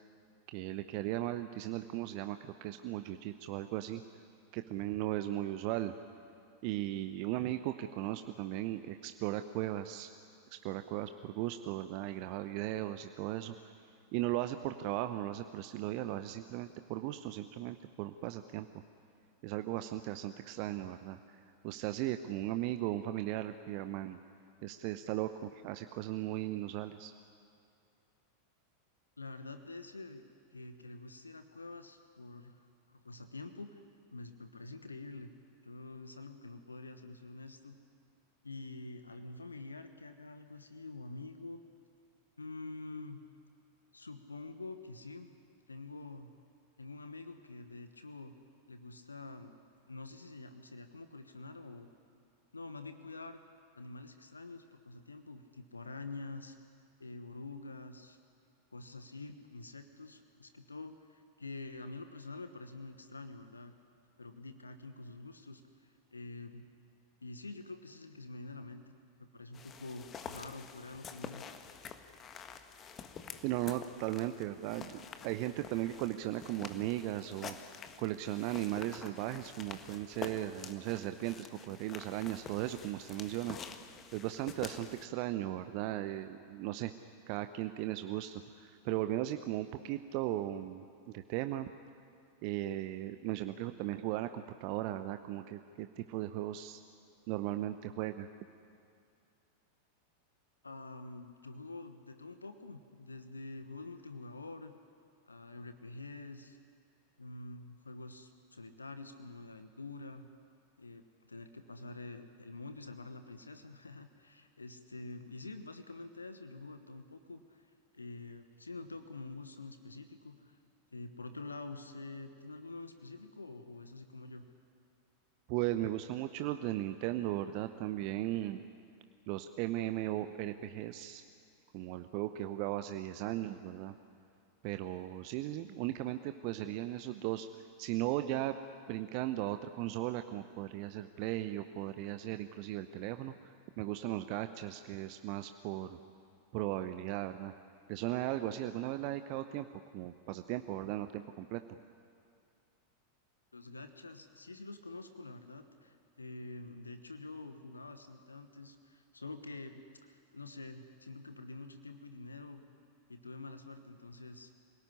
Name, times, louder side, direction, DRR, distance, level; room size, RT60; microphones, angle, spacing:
voice 1, 0.5-4.0 4.5-5.9 6.6-10.1 10.6-13.5 14.1-18.7 19.4-24.2 24.6-27.1 73.4-77.6 78.0-83.6 84.1-86.9 87.3-91.7 92.4-96.8 97.3-98.3 125.5-128.7 129.3-131.2 131.7-133.9 134.6-138.5 138.9-146.0 146.5-147.5 147.9-149.7 149.9-151.6, right 14 dB, 45° right, 10 dB, 0.8 m, -37 dB
voice 2, 29.2-30.2 30.5-33.8 34.1-35.3 35.6-37.8 38.4-41.6 42.4-43.2 43.9-45.3 45.7-46.3 46.8-48.3 48.7-49.5 49.8-51.9 52.5-53.4 53.7-56.6 57.0-58.2 58.7-63.7 64.2-66.6 67.2-68.9 69.2-71.5 100.6-104.7 105.3-106.6 107.2-110.3 110.8-120.6 120.9-124.5 153.5-162.6 163.1-164.5, left 3 dB, 80° left, 9 dB, 1.2 m, -47 dB
sound 1, 69.5-85.1, left 7 dB, 25° left, 1.5 m, -48 dB
27.5 x 18.5 x 9.9 m, 2.4 s
figure-of-eight pair, 90°, 0 cm